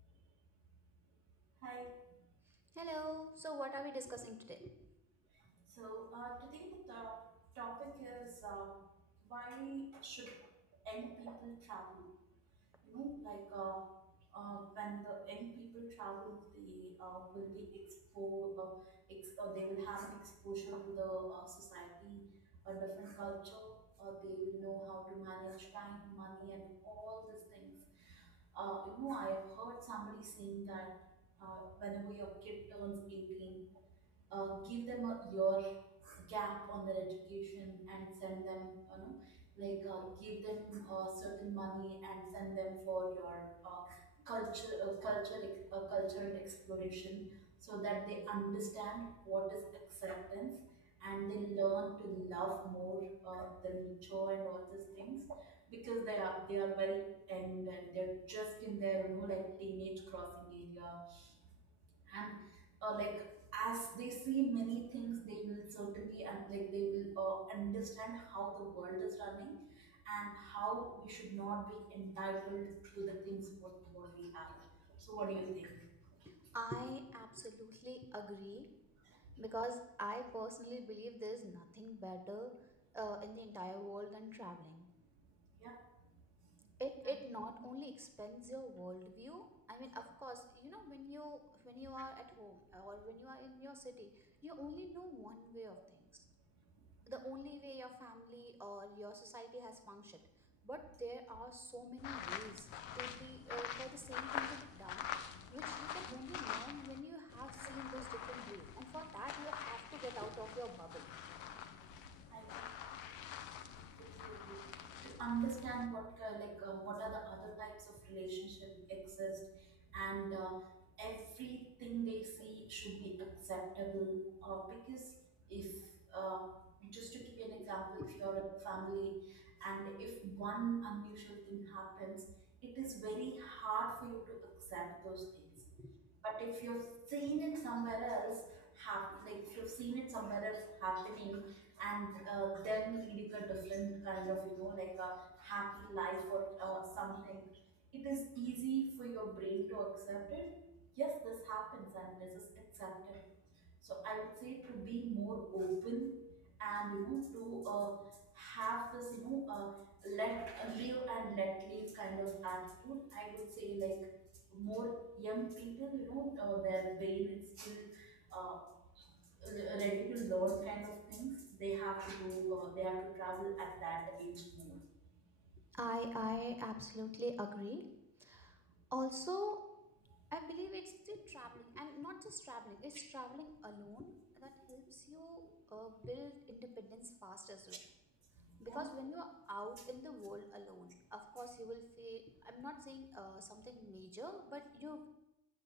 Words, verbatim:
Hi. Hello. So, what are we discussing today? So uh, today the to- topic is uh, why should young people travel? You know, like uh, uh, when the young people travel, they uh, will be exposed. Uh, ex- uh, they will have exposure to the uh, society, a different culture. Uh, they will know how to manage time, money, and all these things. Uh, you know, I have heard somebody saying that uh, whenever your kid turns eighteen, uh, give them a year gap on their education and send them, you know, like uh, give them uh, certain money and send them for your uh, culture, uh, culture, ex- uh, cultural exploration, so that they understand what is acceptance and they learn to love more uh, the nature and all these things, because they are they are very young and they're just in their, you know, like teenage crossing area. And uh, like as they see many things, they will certainly, and like they will uh, understand how the world is running and how we should not be entitled to the things what, what we have. So what do you think? I absolutely agree because I personally believe there's nothing better uh, in the entire world than traveling. Yeah. It it not only expands your worldview. I mean, of course, you know when you when you are at home or when you are in your city, you only know one way of things, the only way your family or your society has functioned. But there are so many ways to be uh, for the same thing to be done, which you can only learn when you have seen those different ways, and for that you have to get out of your bubble. I to understand what uh, like uh, what are the other types of relationship exist, and uh, everything they see should be acceptable, uh, because if uh, just to give you an example, if you're a family and if one unusual thing happens, it is very hard for you to accept those things. But if you've seen it somewhere else, hap- like if you've seen it somewhere else happening, and uh, then leading a different kind of, you know, like a happy life or uh, something, it is easy for your brain to accept it. Yes, this happens and this is accepted. So I would say to be more open, and you know, to uh, have this, you know, uh, let uh, live and let live kind of attitude. I would say like more young people, you know, uh, their brain is still uh, ready to learn kind of things. They have to do, uh, they have to travel at that age more. I I absolutely agree. Also, I believe it's the traveling, and not just traveling, it's traveling alone that helps you uh, build independence fast as well. Because Yeah. when you're out in the world alone, of course, you will feel, I'm not saying uh, something major, but you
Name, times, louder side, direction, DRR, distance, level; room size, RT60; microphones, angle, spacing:
voice 1, 1.6-2.0 5.8-7.2 7.6-8.8 9.3-10.4 10.8-12.0 12.8-13.8 14.3-17.8 18.1-18.7 19.1-20.2 20.4-22.2 22.7-23.7 24.0-27.7 28.1-28.2 28.5-30.9 31.4-33.6 34.3-35.7 36.0-39.2 39.6-44.0 44.3-47.3 47.7-50.6 51.0-55.4 55.7-61.3 62.1-62.4 62.8-63.2 63.5-69.6 70.0-74.6 75.1-75.8 85.6-85.8 107.6-107.7 112.3-112.5 114.0-114.6 115.0-119.4 119.9-120.6 121.0-125.0 125.5-125.7 126.1-126.5 126.8-132.2 132.6-135.2 136.2-138.4 138.7-147.4 147.9-150.5 151.0-152.5 152.8-153.2 153.8-156.1 156.6-158.0 158.4-159.8 160.0-164.0 164.5-168.6 169.4-174.8 188.4-188.9, right 4 dB, 90° right, 0 dB, 1.5 m, -42 dB
voice 2, 2.7-4.8 76.2-78.7 79.4-82.5 82.9-84.9 86.8-96.2 97.1-100.2 100.6-102.7 102.9-105.0 105.5-111.1 118.8-118.9 127.6-127.7 128.0-128.1 135.8-136.0 175.7-177.8 178.2-178.6 178.9-179.6 180.3-185.4 185.7-187.8 188.6-195.1, equal, 5° right, 6 dB, 1.1 m, -47 dB
sound 1, 102.0-107.0 107.3-115.9, left 9 dB, 90° left, 0.7 m, -47 dB
8.2 x 6.3 x 4.3 m, 0.88 s
supercardioid pair, 65°, 45 cm